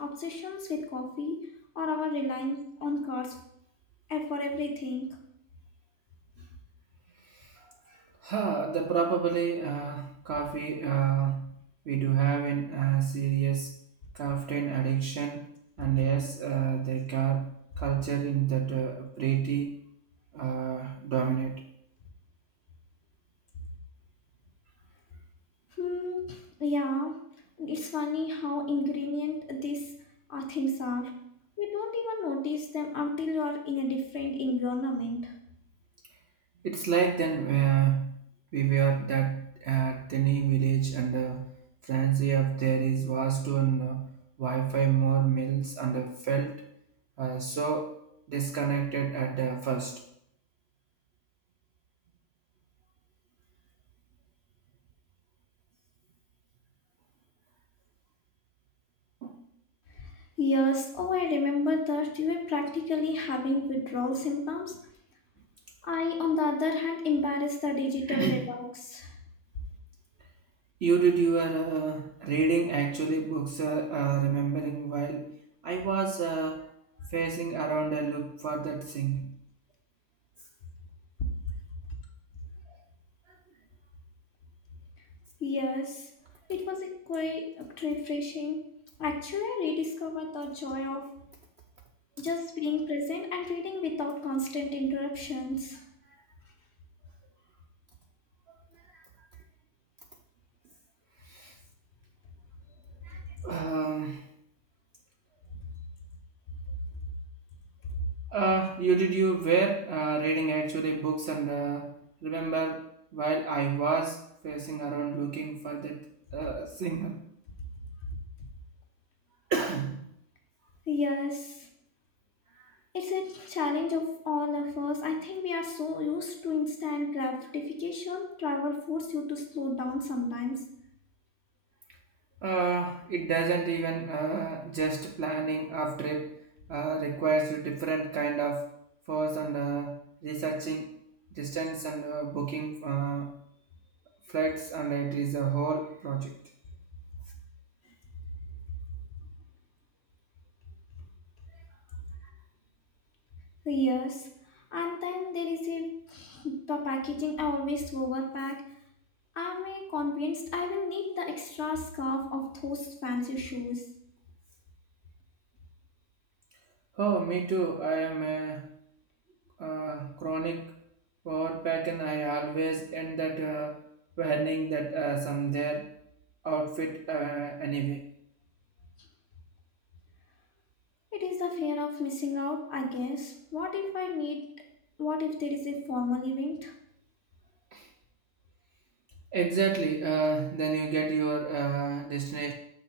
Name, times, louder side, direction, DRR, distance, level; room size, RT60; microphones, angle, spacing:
voice 1, 0.0-1.4 1.7-3.4 4.1-5.2 25.8-27.2 27.6-29.9 30.3-31.1 31.6-35.3 60.0-64.7 65.8-69.1 81.2-81.3 85.4-86.1 86.5-88.6 89.0-91.0 92.2-95.8 107.9-108.1 120.9-121.7 122.9-130.6 153.6-154.3 154.5-158.6 159.4-163.9 181.1-184.4 185.0-186.7, left 2 dB, 50° left, 2 dB, 1.1 m, -31 dB
voice 2, 7.3-11.5 11.9-13.8 14.1-15.5 15.8-19.7 20.3-21.6 36.6-38.2 38.5-41.5 41.8-44.1 44.4-46.5 47.2-47.9 48.3-49.9 59.2-59.4 68.1-68.5 70.8-75.3 75.6-76.7 77.1-79.3 98.5-98.6 98.9-99.0 101.3-101.6 103.0-104.3 108.3-111.9 112.2-112.9 113.1-116.0 116.3-117.2 119.5-120.1 132.4-136.3 136.7-138.7 139.1-140.9 141.3-143.3 144.3-146.3 167.0-168.6 169.6-170.7 171.2-173.8 174.2-175.9 176.4-178.0 187.7-187.9 189.3-192.5, right 6 dB, 60° right, 3 dB, 0.7 m, -29 dB
6.2 x 5.4 x 4.2 m, 0.73 s
omnidirectional pair, 1.5 m